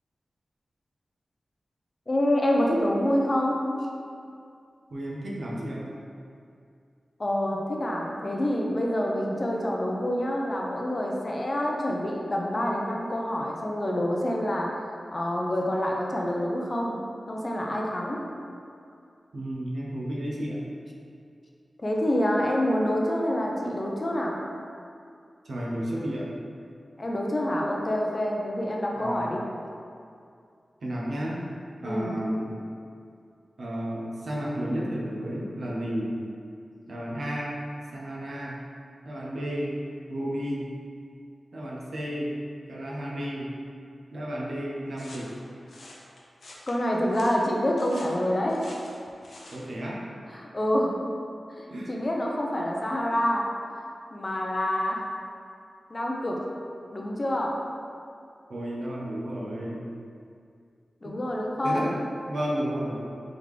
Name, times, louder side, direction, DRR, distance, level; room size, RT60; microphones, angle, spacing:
voice 1, 2.1-3.6 7.2-14.8 15.1-17.0 17.3-18.2 21.8-24.4 27.0-29.5 31.8-32.2 46.7-48.7 50.3-50.9 51.6-53.5 54.1-55.0 55.9-56.4 56.9-57.6 61.0-61.9, left 1 dB, 30° left, -1 dB, 0.5 m, -27 dB
voice 2, 4.9-5.9 19.3-20.6 25.4-26.3 29.0-29.3 30.8-31.4 31.8-32.5 33.6-36.2 36.9-37.6 37.9-38.6 39.0-39.7 40.1-40.7 41.5-42.3 42.7-43.5 44.1-45.3 49.5-50.1 51.7-51.9 58.5-59.8 61.0-61.2 61.6-61.9 62.3-63.0, equal, 70° right, -4 dB, 0.7 m, -32 dB
sound 1, 45.0-49.7, left 2 dB, 80° left, 0.5 m, -48 dB
3.7 x 3.5 x 3.1 m, 2.4 s
wide cardioid pair, 115°, 0 cm